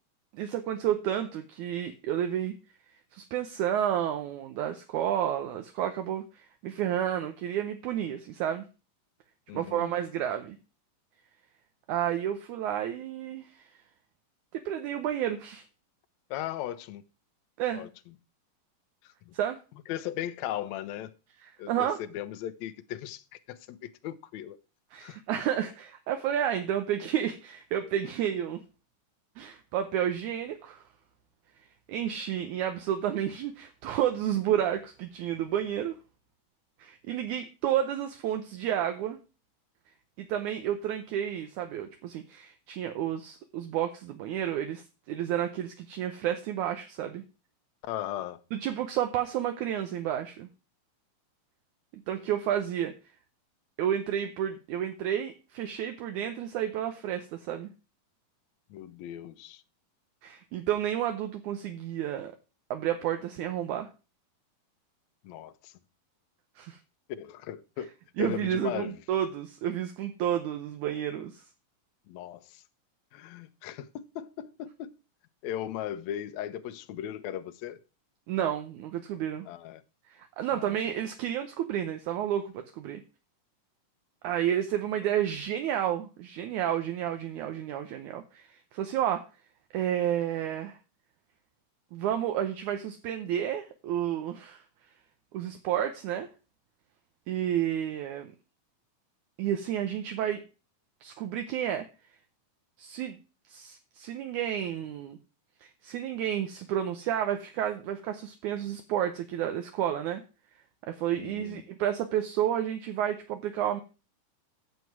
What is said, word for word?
Isso aconteceu tanto que eu levei suspensão da escola, a escola acabou me ferrando, queria me punir, assim, sabe? De uma forma Uhum. mais grave. Aí eu fui lá e depredei o banheiro. Ah, ótimo, É, ótimo. sabe? Uma criança bem calma, né? Aham. Percebemos aqui que temos uma criança bem tranquila. Aí eu falei, ah, então eu peguei, eu peguei um papel higiênico, enchi em absolutamente todos os buracos que tinha do banheiro e liguei todas as fontes de água. E também eu tranquei, sabe? Eu, tipo assim, tinha os, os boxes do banheiro, eles, eles eram aqueles que tinha fresta embaixo, sabe? Ah, Do tipo que só passa uma criança embaixo. Então o que eu fazia? Eu entrei por, eu entrei, fechei por dentro e saí pela fresta, sabe? meu Deus. Então nenhum adulto conseguia abrir a porta sem arrombar. Nossa. E eu Eu lembro fiz de isso uma. com todos. Eu fiz isso com todos os banheiros. Nossa. Eu uma vez. Aí depois descobriram que era você? Não, nunca descobriram. Ah, é. Ah, não, também eles queriam descobrir, né? Eles estavam loucos pra descobrir. Aí eles teve uma ideia genial, genial, genial, genial, genial, genial. Falou assim, ó, é... vamos, a gente vai suspender o- os esportes, né? E, e assim, a gente vai descobrir quem é. Se, se ninguém, se ninguém se pronunciar, vai ficar, vai ficar suspenso os esportes aqui da, da escola, né? Aí falou, Uhum. e, e para essa pessoa a gente vai, tipo, aplicar uma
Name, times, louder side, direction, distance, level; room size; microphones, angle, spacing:
voice 1, 0.3-2.5 3.1-8.7 9.5-10.6 11.9-13.5 14.5-15.6 17.6-17.9 19.3-19.6 21.4-22.0 24.9-28.6 29.4-30.8 31.9-35.9 36.8-39.2 40.2-47.2 48.5-50.5 51.9-52.9 53.8-57.7 60.2-62.3 62.7-63.9 66.6-66.8 68.2-71.4 78.3-79.5 80.1-83.0 84.2-89.2 89.7-90.8 91.9-94.6 95.3-96.3 97.3-98.3 99.4-100.4 101.0-101.9 102.8-103.2 103.5-105.2 105.6-110.2 110.9-113.8, right 10 dB, 75° right, 2.1 m, -31 dB
voice 2, 9.5-9.9 16.3-17.0 17.7-17.9 19.3-19.4 19.9-21.1 21.6-23.2 23.5-24.6 25.0-25.2 47.8-48.4 58.7-59.6 65.2-65.7 67.1-67.9 68.2-69.0 72.1-72.6 73.1-73.9 74.2-74.9 75.4-77.8 79.5-79.8 80.5-80.7 111.2-111.6, left 11 dB, 70° left, 1.8 m, -37 dB
9.2 x 7.6 x 4.7 m
omnidirectional pair, 3.8 m